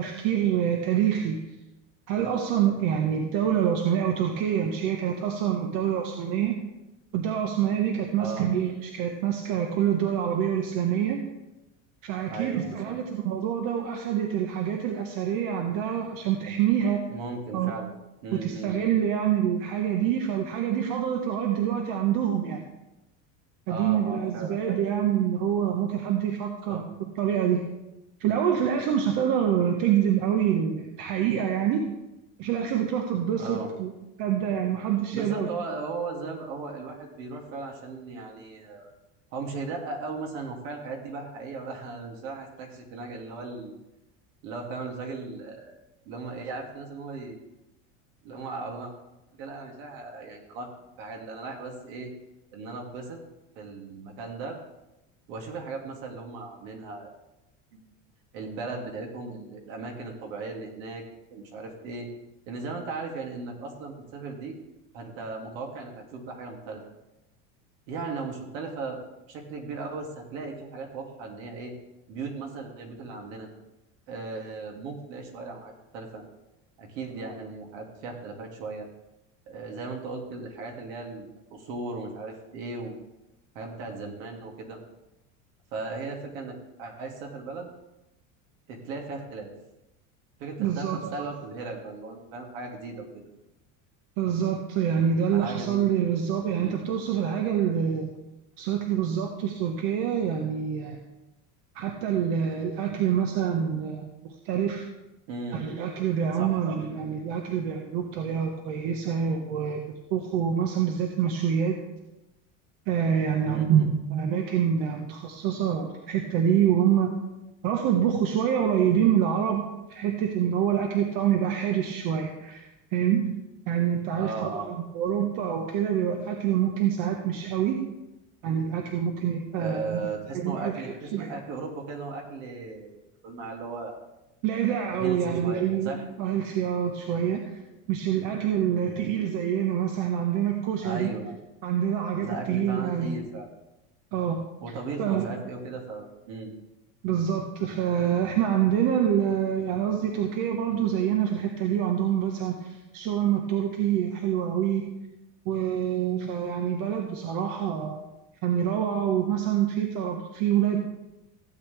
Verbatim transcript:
تفكير تاريخي، هل أصلا يعني الدولة العثمانية أو تركيا مش هي كانت أصلا الدولة العثمانية؟ والدولة العثمانية دي كانت ماسكة إيه؟ مش كانت ماسكة كل الدول العربية والإسلامية؟ فأكيد ايوه استغلت الموضوع ده وأخدت الحاجات الأثرية عندها عشان تحميها ممكن أو فعلا. امم وتستغل يعني الحاجة دي، فالحاجة دي فضلت لغاية دلوقتي عندهم يعني. فدي اه من اه فعلا الأسباب يعني إن هو ممكن حد يفكر صح. بالطريقة دي. في الأول في الآخر مش هتقدر تجزم قوي الحقيقة يعني، في الآخر بتروح تتبسط اه وتبدأ يعني محدش بالظبط. هو يقدر. هو زي ما هو الواحد بيروح فعلا عشان يعني آه، هو مش هيدقق قوي مثلا هو فعلا الحاجات دي بقى حقيقيه ولا لا. انا بصراحه استكشف هناك اللي هو ال- اللي هو فاهم الراجل آه، اللي هم ايه، عارف الناس اللي هم ي- اللي هم على لا لا مش رايح يعني قناع في حاجات ده، انا رايح بس ايه ان انا اتبسط في المكان ده واشوف الحاجات مثلا اللي هم عاملينها، البلد بتاعتهم، الاماكن الطبيعيه اللي هناك، مش عارف ايه. لان زي ما انت عارف يعني انك اصلا بتسافر دي فانت متوقع انك هتشوف بقى حاجه مختلفه. يعني لو مش مختلفه بشكل كبير قوي بس هتلاقي في حاجات واضحه ان هي ايه، بيوت مثلا غير البيوت اللي عندنا. آه ممكن تلاقي شويه حاجات مختلفه اكيد، يعني حاجات فيها اختلافات شويه. آه زي ما انت قلت الحاجات اللي هي القصور ومش عارف ايه وحاجات بتاعت زمان وكده. فهي الفكره انك عايز تسافر بلد تلاقي فيها اختلاف، فكرة الاختلاف نفسها اللي بالظبط. هو بتبهرك بقى، اللي هو أنت فاهم حاجة جديدة وكده. بالظبط يعني ده اللي حاجة حصل لي بالظبط، يعني انت مم. بتوصف الحاجة اللي حصلت لي بالظبط في تركيا يعني. حتى ال- الأكل مثلا مختلف عن مم. الأكل بيعمر، صح. يعني الأكل بيعملوه بطريقة كويسة وبيطبخوا مثلا بالذات المشويات. آه، يعني عندهم مم. أماكن متخصصة في الحتة دي، وهم بيعرفوا يطبخوا شوية قريبين من العرب في حتة إن هو الأكل بتاعهم يبقى حرش شوية. فاهم؟ يعني أنت عارف آه طبعا آه أوروبا أو كده بيبقى الأكل ممكن ساعات مش قوي، يعني الأكل ممكن يبقى آه، تحس إن هو أكل، تحس إن أكل أوروبا كده هو أكل تقول معاه اللي هو لاذع أو هيلسي يعني شوية صح؟ هيلثيات شوية، مش الأكل التقيل زينا مثلا عندنا الكشري، أيوه عندنا حاجات ده أكل التقيلة فعلا يعني. تقيل فعلا، اه ف- وطبيخ ومش عارف إيه وكده ف مم. بالظبط. فاحنا عندنا ال- يعني قصدي تركيا برضو زينا في الحتة دي، وعندهم مثلا الشاورما التركي حلوة أوي. و فيعني بلد بصراحة يعني روعة. ومثلا في طرب في ولاد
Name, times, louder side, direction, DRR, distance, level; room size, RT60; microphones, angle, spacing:
voice 1, 0.0-1.4 2.1-6.6 7.1-11.2 12.0-17.0 17.5-17.7 18.3-22.6 23.7-27.6 28.2-31.8 32.4-33.9 34.2-35.5 90.6-91.2 94.2-98.1 98.6-101.0 101.7-104.8 105.5-109.8 110.1-111.8 112.9-117.1 117.6-119.6 119.9-123.4 123.7-127.8 128.4-130.1 130.3-131.3 134.4-135.9 136.2-137.6 137.9-141.1 141.6-143.2 144.1-144.4 145.0-145.2 147.0-154.8 155.4-158.0 158.4-160.8, right 9 dB, 60° right, 3 dB, 1.3 m, -26 dB
voice 2, 8.2-8.5 12.3-12.9 17.1-17.9 18.2-18.7 23.7-24.8 26.7-26.8 33.4-33.7 35.1-38.9 39.3-43.7 44.4-45.7 46.1-47.4 48.2-48.9 49.4-50.7 51.0-52.1 52.5-53.2 53.5-54.6 55.3-57.1 58.3-61.0 61.3-62.1 62.5-64.6 64.9-66.9 67.9-69.0 69.3-71.7 72.1-73.5 74.1-76.2 76.8-78.9 79.5-83.0 83.5-84.8 85.7-87.7 88.7-89.5 90.4-93.3 95.3-95.8 96.6-96.7 105.3-105.6 106.4-106.9 113.4-113.9 124.2-124.7 129.5-133.0 133.2-134.0 134.7-136.0 138.8-139.1 140.8-141.4 142.2-143.5 144.6-146.5, right 3 dB, 75° right, 1 dB, 2.8 m, -37 dB
16.0 x 8.3 x 3.5 m, 0.95 s
supercardioid pair, 135°, 39 cm